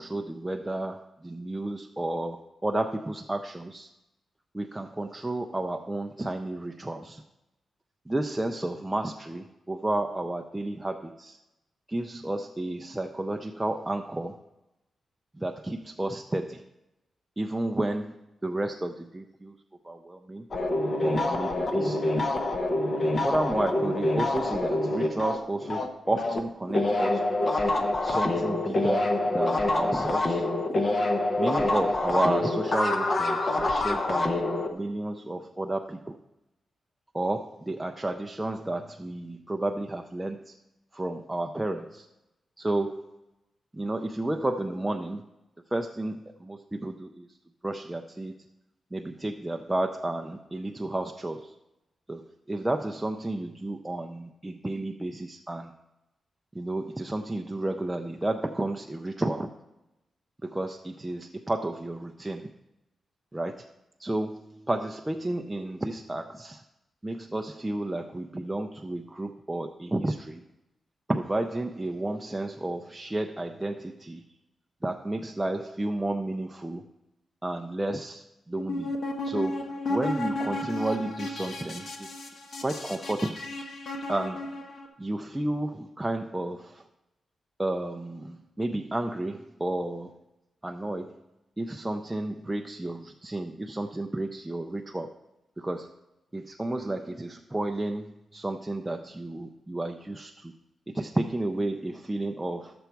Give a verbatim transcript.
control the weather, the news, or other people's actions, we can control our own tiny rituals. This sense of mastery over our daily habits gives us a psychological anchor that keeps us steady, even when the rest of the day feels overwhelming and busy. Furthermore, I could also see that rituals also often connect us with something bigger than ourselves. Many of our social rituals are shaped by millions of other people, or they are traditions that we probably have learnt from our parents. So, you know, if you wake up in the morning, the first thing most people do is to brush their teeth, maybe take their bath, and a little house chores. So if that is something you do on a daily basis, and you know it is something you do regularly, that becomes a ritual because it is a part of your routine, right? So participating in these acts makes us feel like we belong to a group or a history, providing a warm sense of shared identity that makes life feel more meaningful and less lonely. So when you continually do something, it's quite comforting, and you feel kind of um, maybe angry or annoyed if something breaks your routine, if something breaks your ritual, because it's almost like it is spoiling something that you you are used to. It is taking away a feeling of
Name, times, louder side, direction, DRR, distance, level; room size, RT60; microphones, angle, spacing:
voice 1, 0.0-3.9 4.5-7.2 8.1-11.4 11.9-14.4 15.4-16.6 17.4-18.1 18.4-19.5 19.9-20.4 21.0-22.0 23.2-27.5 28.0-30.5 31.4-34.4 34.7-36.2 37.1-40.4 40.9-42.0 42.6-43.0 43.7-45.2 45.7-47.3 47.6-48.3 48.9-51.5 52.1-52.2 52.5-55.7 56.6-59.5 60.4-62.5 63.3-63.6 64.0-66.6 67.0-70.4 71.1-74.2 74.8-76.8 77.4-78.9 79.2-79.6 79.9-81.9 82.6-83.4 84.1-84.5 85.0-86.8 87.6-90.1 90.6-91.2 91.6-95.1 95.6-95.9 96.3-100.5 100.9-102.7, right 1 dB, 10° right, 4 dB, 0.4 m, -31 dB
sound 1, 20.5-26.4 26.7-34.7, left 2 dB, 35° left, 0.9 m, -26 dB
sound 2, 78.5-84.9, left 2 dB, 60° left, 1.3 m, -34 dB
12.5 x 7.0 x 4.5 m, 0.96 s
wide cardioid pair, 145°, 0 cm